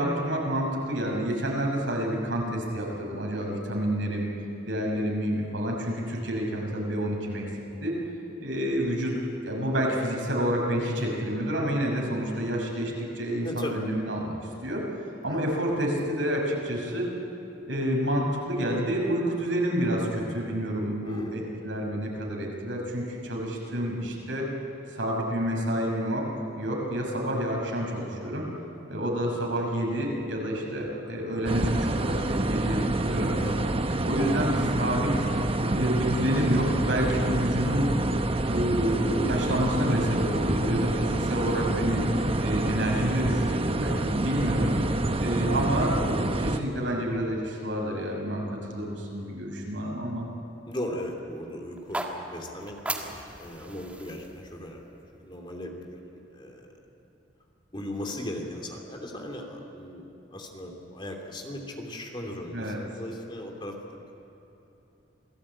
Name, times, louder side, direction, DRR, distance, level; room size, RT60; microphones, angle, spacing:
voice 1, 0.0-4.3 4.7-7.4 7.8-8.0 8.4-9.1 9.4-14.8 15.2-17.1 17.7-24.5 24.9-26.2 26.5-28.4 28.9-33.4 34.0-35.3 35.7-38.0 38.4-42.0 42.4-44.8 45.2-48.4 48.7-50.3 62.5-62.8, equal, 85° right, -1 dB, 6.3 m, -29 dB
voice 2, 13.4-13.8 15.2-15.7 21.0-21.5 33.4-33.6 50.7-56.8 57.7-64.1, left 1 dB, 25° left, 1 dB, 2.9 m, -38 dB
sound 1, 31.5-46.6, right 2 dB, 30° right, 0.9 m, -27 dB
match lit, 51.7-55.9, right 1 dB, 5° right, 1.8 m, -38 dB
27.5 x 18.0 x 8.8 m, 2.9 s
head